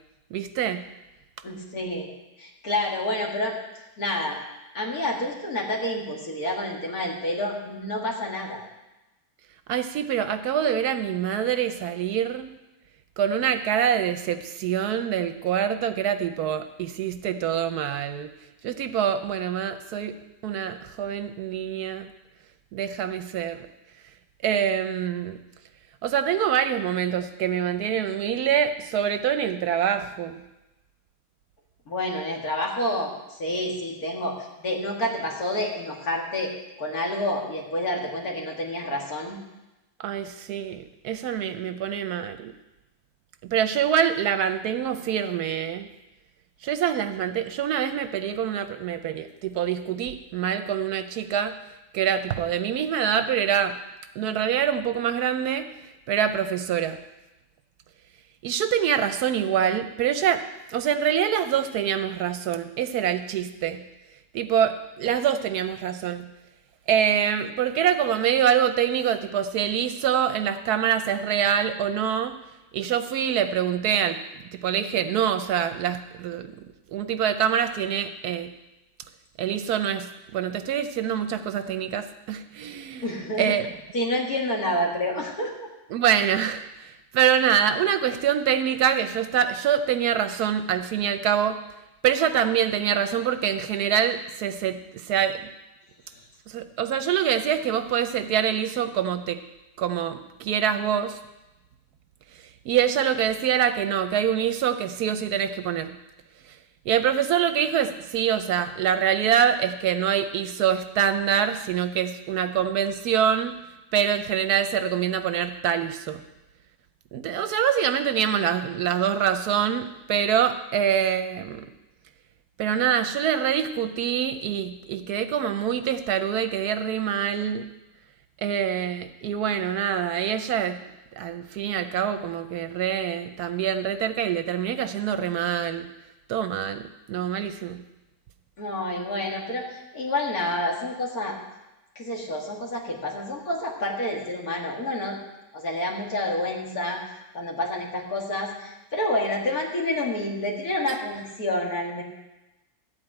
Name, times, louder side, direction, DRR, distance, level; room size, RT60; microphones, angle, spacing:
voice 1, 0.3-0.8 9.7-12.5 13.2-18.3 18.6-20.1 20.4-22.1 22.7-23.7 24.4-25.4 26.0-30.4 40.0-42.5 43.4-45.9 46.6-51.5 51.9-53.8 54.2-55.7 56.1-57.0 58.4-60.4 60.7-63.8 64.3-66.3 66.9-72.3 72.7-74.2 74.5-76.6 76.9-78.5 79.4-80.1 80.3-83.0 83.4-83.7 85.9-91.6 92.0-95.4 96.5-99.4 99.8-101.2 102.7-105.9 106.9-113.5 113.9-116.2 117.1-121.7 122.6-127.7 128.4-130.8 131.2-135.9 136.3-136.8 137.1-137.8, right 9 dB, 70° right, 10 dB, 1.1 m, -25 dB
voice 2, 1.4-2.1 2.4-3.6 4.0-4.4 4.7-8.6 31.9-34.4 34.6-36.5 36.8-39.4 83.0-83.5 83.9-85.7 96.1-96.2 138.6-141.4 142.0-145.2 145.5-147.0 147.3-152.0, left 1 dB, 60° left, 0 dB, 2.3 m, -28 dB
13.5 x 4.6 x 8.8 m, 1.0 s
omnidirectional pair, 1.8 m